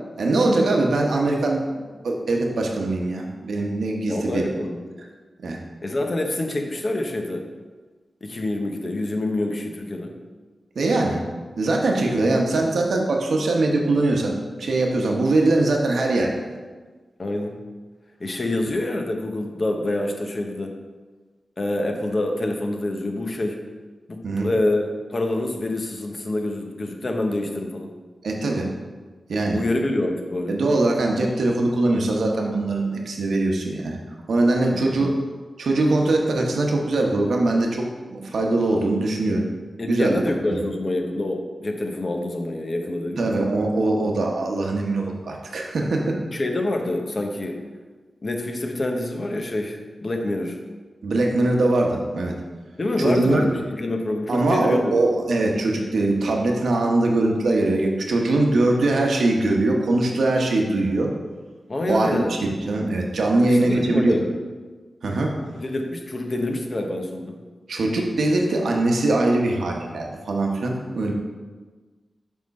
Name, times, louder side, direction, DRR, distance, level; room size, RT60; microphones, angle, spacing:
voice 1, 0.2-4.4 5.4-5.6 10.7-11.2 11.6-16.5 24.2-24.5 28.2-28.7 29.3-29.6 30.5-34.0 34.3-35.1 35.6-39.5 39.9-40.2 40.5-40.6 43.2-46.2 51.0-52.3 53.0-53.4 54.3-61.1 61.9-64.2 65.0-65.3 67.7-71.1, right 2 dB, 85° right, 1 dB, 1.0 m, -22 dB
voice 2, 4.1-4.8 5.8-7.5 8.2-10.1 12.0-12.3 17.2-17.6 18.2-20.8 21.6-23.6 24.1-27.9 29.5-30.6 34.7-35.1 39.8-43.3 46.3-47.6 48.2-50.6 52.8-55.0 61.7-62.4 63.4-64.4 65.5-67.4, left 1 dB, 40° left, 3 dB, 0.9 m, -26 dB
7.2 x 3.7 x 5.4 m, 1.4 s
wide cardioid pair, 85°, 0 cm